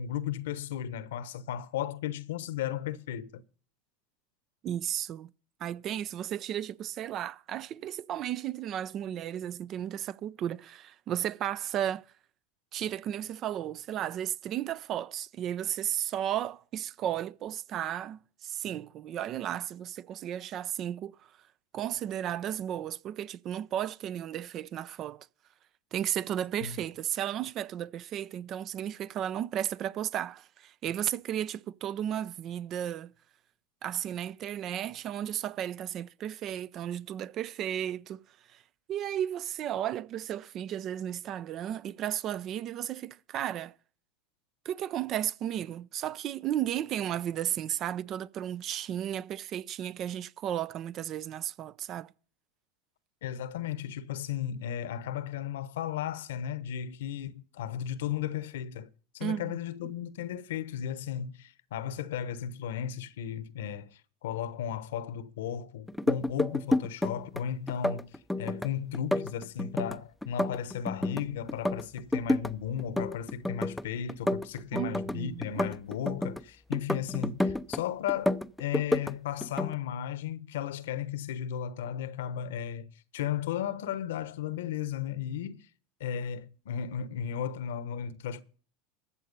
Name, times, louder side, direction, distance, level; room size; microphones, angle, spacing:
voice 1, 0.0-3.4 26.6-26.8 53.2-58.9 59.1-85.7 86.0-88.4, left 9 dB, 80° left, 1.0 m, -35 dB
voice 2, 4.6-5.3 5.6-12.1 12.7-21.2 21.7-25.3 25.9-33.1 33.8-38.2 38.5-38.6 38.9-43.7 44.6-52.1 59.2-59.6 74.7-75.6, right 11 dB, 45° right, 0.5 m, -34 dB
Binaural Bongos (mic test), 65.9-67.4 67.7-68.7 68.9-71.2 71.5-72.5 72.8-73.8 74.1-76.4 76.7-77.8 78.1-79.1 79.4-79.7, left 1 dB, 5° left, 0.5 m, -30 dB
14.5 x 7.8 x 5.3 m
hypercardioid pair, 100°, 0 cm